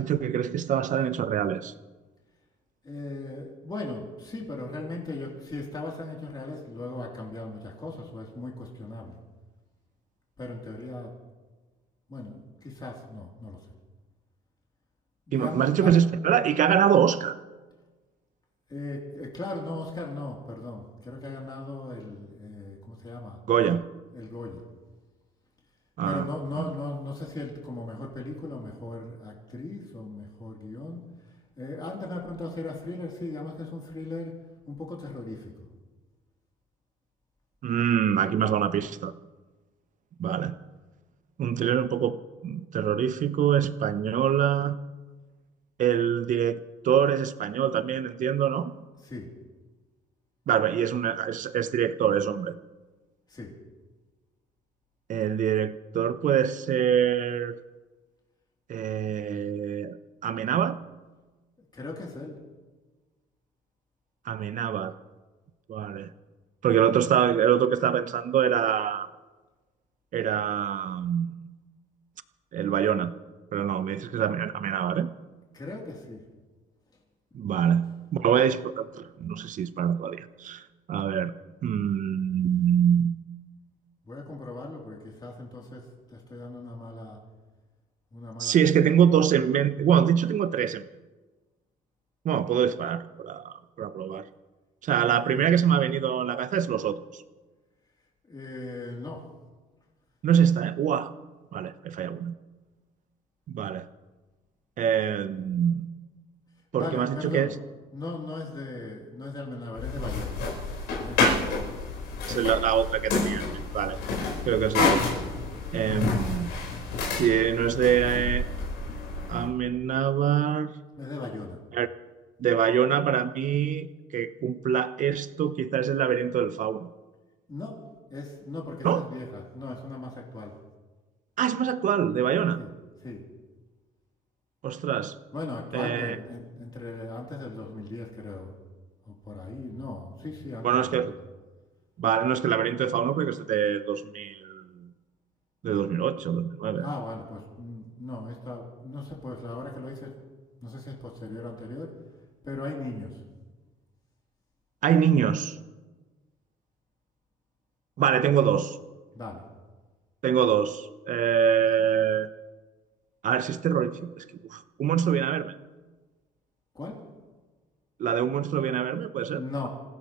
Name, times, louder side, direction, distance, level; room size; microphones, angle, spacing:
voice 1, 0.0-1.7 15.3-17.4 23.5-23.8 26.0-26.3 26.6-26.7 37.6-39.1 40.2-40.5 41.4-44.8 45.8-48.7 50.5-52.5 55.1-57.6 58.7-60.0 60.2-60.8 64.3-64.9 65.7-66.1 66.6-69.1 70.1-71.3 72.5-73.1 73.5-75.1 77.3-80.6 80.9-81.3 81.6-83.2 88.4-90.9 92.2-94.3 94.8-97.0 100.2-101.1 101.5-102.3 103.5-103.9 104.8-105.9 106.7-107.5 111.2-111.4 112.3-113.5 113.7-114.0 114.5-115.1 115.7-116.5 117.1-118.5 119.3-120.7 121.7-121.9 122.4-123.9 124.1-126.9 128.8-129.0 131.4-132.6 134.6-135.1 135.7-136.2 140.6-141.1 142.0-144.9 145.6-146.9 154.8-155.6 158.0-158.8 160.2-162.3 163.2-164.2 164.5-165.6 168.0-169.7, right 9 dB, 50° right, 0.8 m, -25 dB
voice 2, 2.8-9.2 10.4-11.1 12.1-13.6 15.3-16.0 18.7-23.4 24.1-24.6 26.0-31.1 31.6-35.7 49.0-49.3 53.3-53.5 61.7-62.3 75.5-76.2 77.5-77.6 84.1-87.2 88.1-89.0 94.9-95.5 98.3-99.3 106.7-107.5 107.9-110.7 110.9-111.5 115.6-115.9 121.0-121.6 127.5-127.8 128.1-130.5 132.6-132.7 133.0-133.2 135.3-138.5 139.1-141.0 146.8-150.2 150.6-152.0 152.4-153.2 159.1-159.4 166.7-167.0 169.3-169.7, left 2 dB, 25° left, 3.2 m, -38 dB
sound 1, 109.8-119.5, left 3 dB, 90° left, 4.8 m, -29 dB
27.5 x 16.0 x 3.1 m
cardioid pair, 110°, 17 cm